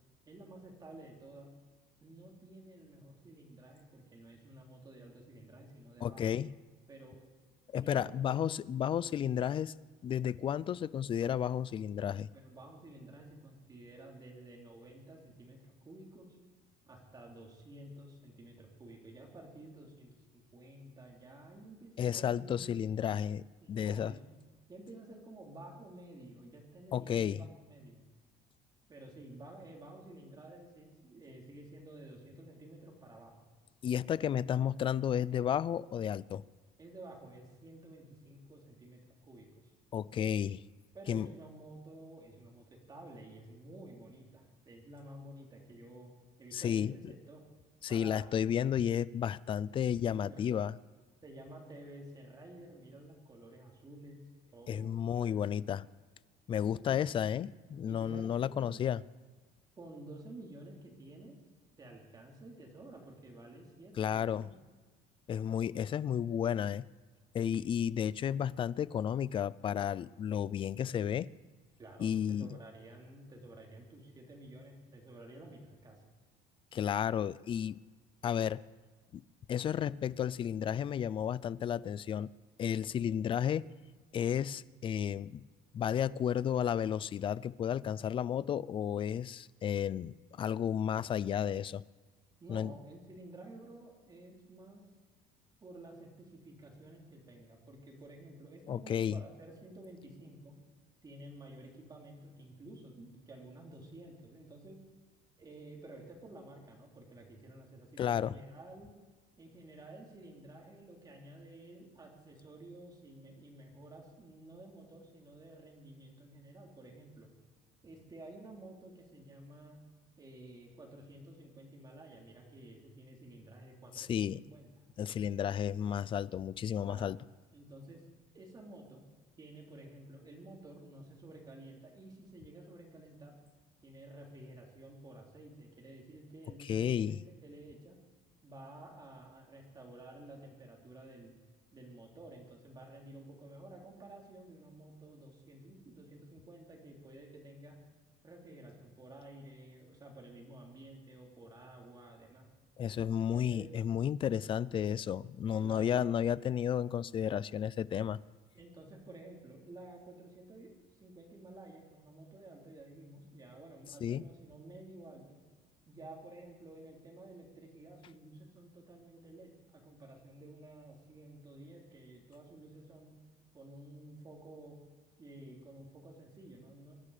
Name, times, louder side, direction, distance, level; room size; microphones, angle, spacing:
voice 1, 0.3-1.5 2.0-6.4 6.9-7.2 7.7-8.4 12.3-16.4 16.9-22.7 23.6-24.4 24.7-28.0 28.9-33.4 36.8-39.0 39.3-39.7 40.9-46.1 46.4-47.4 47.9-48.3 49.7-50.6 51.2-54.2 54.5-55.4 56.9-57.0 57.9-58.8 59.8-61.4 61.8-64.5 67.4-67.7 71.8-76.0 92.4-94.8 95.6-100.6 101.0-104.8 105.4-108.9 109.4-117.3 117.8-119.8 120.2-124.7 126.8-127.1 127.5-128.1 128.3-129.0 129.4-133.4 133.8-138.0 138.4-141.3 141.7-147.8 148.2-152.5 153.3-153.7 155.6-156.0 158.5-160.7 161.0-165.4 165.9-173.2 173.5-174.8 175.2-176.9, right 1 dB, 25° right, 3.4 m, -52 dB
voice 2, 6.0-6.5 7.7-9.7 10.0-12.3 22.0-24.1 26.9-27.4 33.8-36.4 39.9-40.6 41.1-41.3 46.5-46.9 47.8-50.8 54.7-55.9 56.5-59.0 64.0-64.5 65.3-66.9 67.3-71.3 72.0-72.6 76.7-77.8 78.2-78.6 79.1-79.2 79.5-82.3 82.6-83.7 84.1-85.4 85.7-91.8 92.5-92.7 98.7-99.2 108.0-108.3 124.0-124.4 125.0-127.2 136.6-137.2 152.8-158.2 164.0-164.3, left 9 dB, 30° left, 0.4 m, -32 dB
24.0 x 11.5 x 4.9 m
cardioid pair, 145°, 17 cm